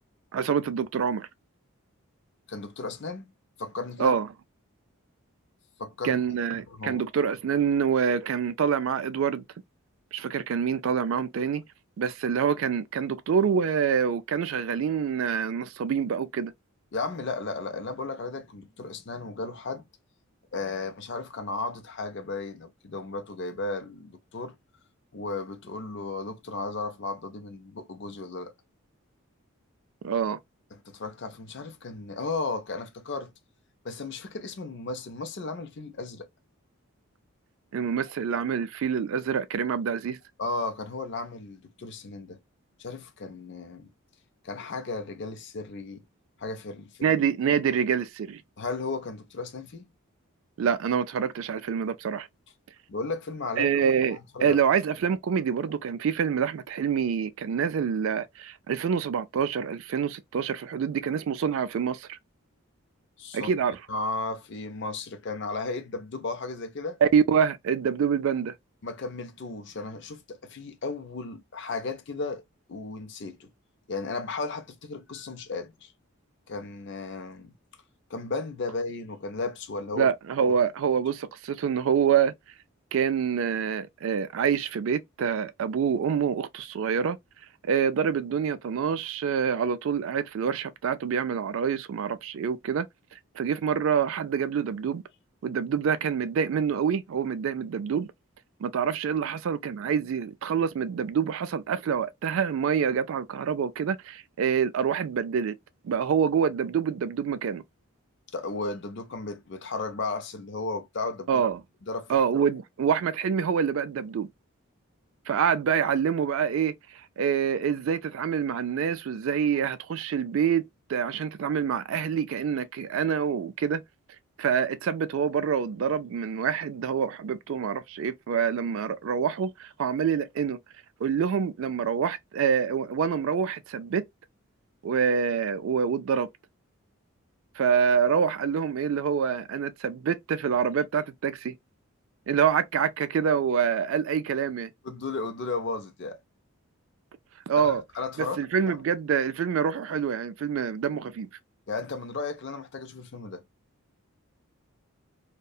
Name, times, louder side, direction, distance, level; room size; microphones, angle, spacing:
voice 1, 0.3-1.3 4.0-4.3 6.0-9.4 10.1-11.6 12.0-16.5 30.0-30.4 37.7-40.2 47.0-48.4 50.6-52.3 53.6-62.2 63.3-63.8 67.0-68.5 80.0-82.3 82.9-87.2 87.6-92.9 93.1-95.0 95.4-98.1 98.6-105.6 105.8-107.6 111.3-111.6 112.1-114.3 115.3-123.8 124.4-130.6 131.0-134.0 134.8-136.3 137.6-141.6 142.3-144.7 147.5-147.8 148.2-151.3, right 7 dB, 65° right, 0.3 m, -26 dB
voice 2, 2.5-3.3 3.6-4.2 5.8-6.2 6.7-7.0 16.9-19.8 20.5-24.6 25.1-28.5 30.7-33.3 33.8-36.3 40.4-42.4 42.8-43.9 44.4-46.0 46.4-47.1 48.6-49.9 52.9-53.7 54.1-54.6 63.2-63.5 63.9-67.0 68.8-72.4 72.7-73.5 73.9-75.9 76.5-77.5 78.1-80.1 108.3-111.4 111.9-112.2 144.8-146.2 147.6-148.4 151.7-153.4, left 3 dB, 50° left, 0.4 m, -34 dB
2.7 x 2.1 x 2.2 m
head